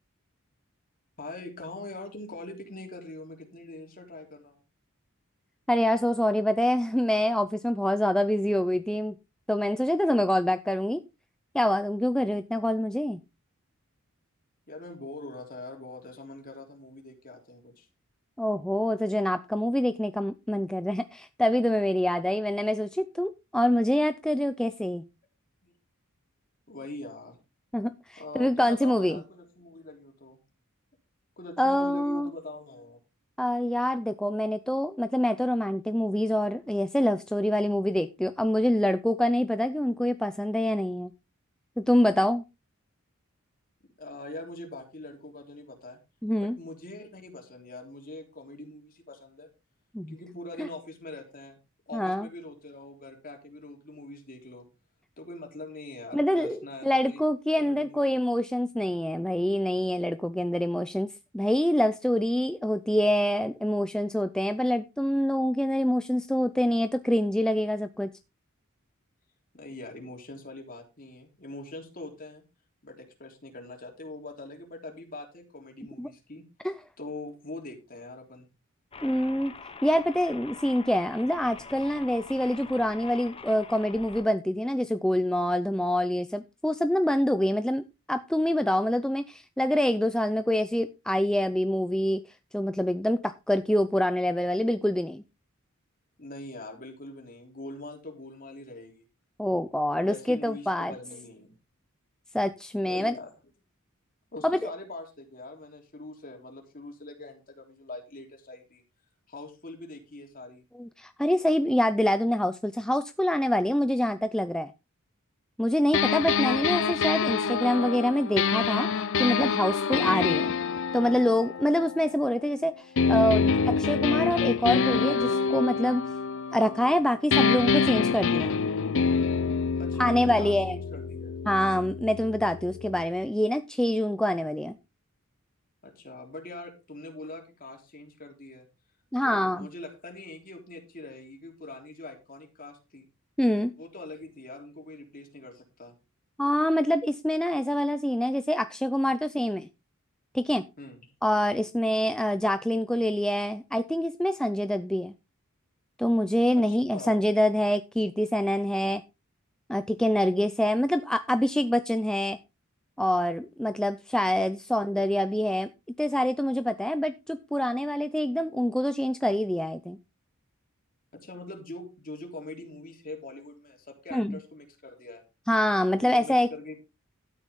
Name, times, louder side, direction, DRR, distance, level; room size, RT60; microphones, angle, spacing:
voice 1, 1.2-4.6 14.7-17.9 25.6-25.7 26.7-27.4 28.2-30.4 31.4-33.0 44.0-46.0 46.4-49.5 50.1-51.6 51.9-54.7 55.2-57.2 57.6-58.1 69.5-72.4 72.8-76.5 77.0-78.5 96.2-99.1 100.0-101.5 102.8-103.3 104.3-108.8 109.3-110.6 111.4-111.6 116.2-116.8 129.8-131.4 135.8-138.7 139.2-143.1 143.8-146.0 150.8-151.0 156.5-156.6 156.9-157.1 171.1-175.2 176.0-176.8, left 2 dB, 40° left, 2 dB, 3.5 m, -43 dB
voice 2, 5.7-9.2 9.5-11.0 11.5-13.2 18.4-25.0 27.7-29.2 31.6-32.3 33.4-41.1 41.8-42.4 46.2-46.6 49.9-50.2 50.6-50.7 51.9-52.3 56.1-61.1 61.3-68.1 76.0-76.1 76.6-76.7 79.0-79.5 79.8-92.2 92.5-95.2 99.4-100.9 102.3-103.2 104.4-104.7 110.8-114.7 115.6-120.5 120.9-126.0 126.5-128.6 130.0-130.8 131.5-134.8 139.1-139.7 143.4-143.7 146.4-149.7 150.3-150.6 151.2-155.1 156.0-159.0 159.7-162.4 163.0-165.7 166.0-170.0 174.1-174.4 175.5-176.5, left 1 dB, 5° left, 9 dB, 0.5 m, -26 dB
sound 1, 78.9-84.3, left 4 dB, 25° left, 1.2 m, -44 dB
sound 2, 115.9-122.5 123.0-127.0 127.3-133.0, left 5 dB, 60° left, 0.5 m, -27 dB
12.5 x 8.9 x 3.7 m, 0.26 s
head